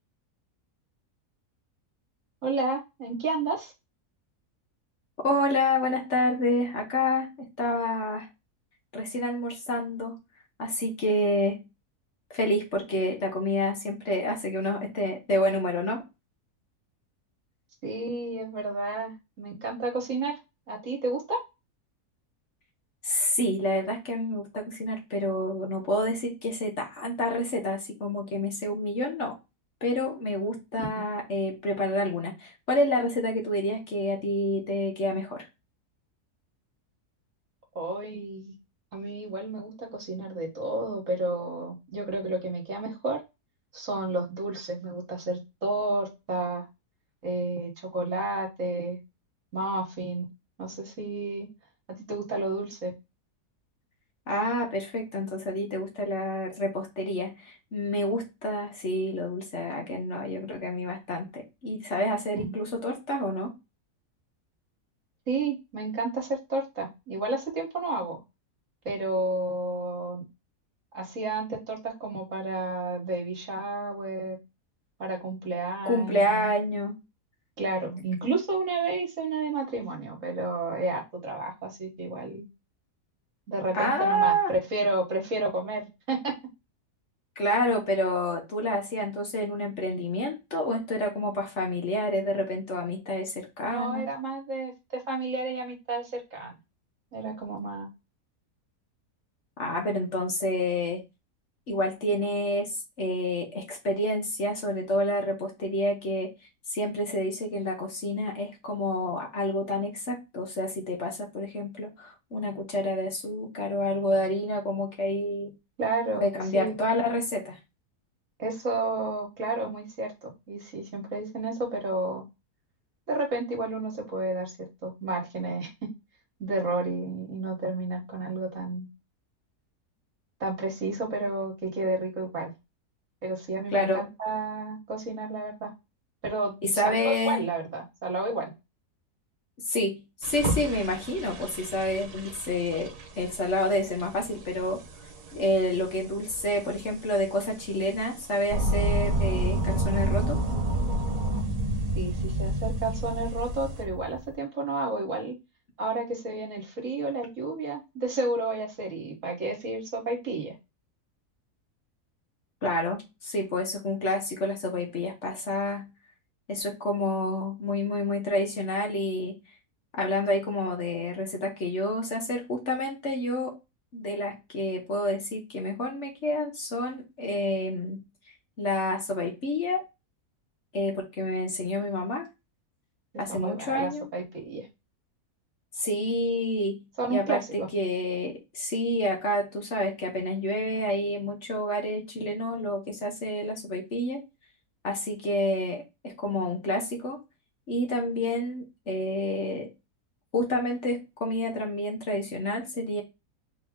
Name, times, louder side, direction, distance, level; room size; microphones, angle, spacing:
voice 1, 2.4-3.7 17.8-20.4 20.7-21.4 30.8-31.0 37.7-38.5 38.9-43.2 43.7-46.7 47.2-49.0 49.5-50.2 50.6-51.5 52.1-52.9 62.4-62.6 65.3-68.2 68.8-70.2 70.9-74.4 75.0-76.5 77.6-82.5 83.5-86.4 93.7-96.5 97.1-97.9 115.8-116.7 118.4-122.2 123.1-125.7 126.4-128.9 130.4-132.5 133.2-135.7 136.2-136.5 136.8-138.5 151.9-155.3 155.8-160.5 183.1-184.7 187.0-187.7, right 2 dB, 55° right, 1.7 m, -31 dB
voice 2, 5.2-8.3 8.9-10.2 10.6-11.6 12.3-16.0 23.0-29.4 29.8-35.5 54.3-63.5 75.8-76.9 83.7-84.5 87.4-94.0 99.6-101.0 101.7-106.3 106.7-115.5 116.2-117.6 133.7-134.0 136.6-137.4 139.7-144.8 145.3-150.4 162.6-165.9 166.5-169.4 169.9-173.6 173.9-178.0 178.6-179.8 180.7-182.3 183.2-184.0 185.7-186.8 187.1-194.2 194.8-197.2 197.7-199.7 200.3-203.0, left 1 dB, 50° left, 1.2 m, -28 dB
sound 1, 140.2-153.8, right 2 dB, 75° right, 1.4 m, -41 dB
sound 2, 148.5-154.3, right 1 dB, 35° right, 1.0 m, -27 dB
4.4 x 2.8 x 3.5 m
omnidirectional pair, 1.6 m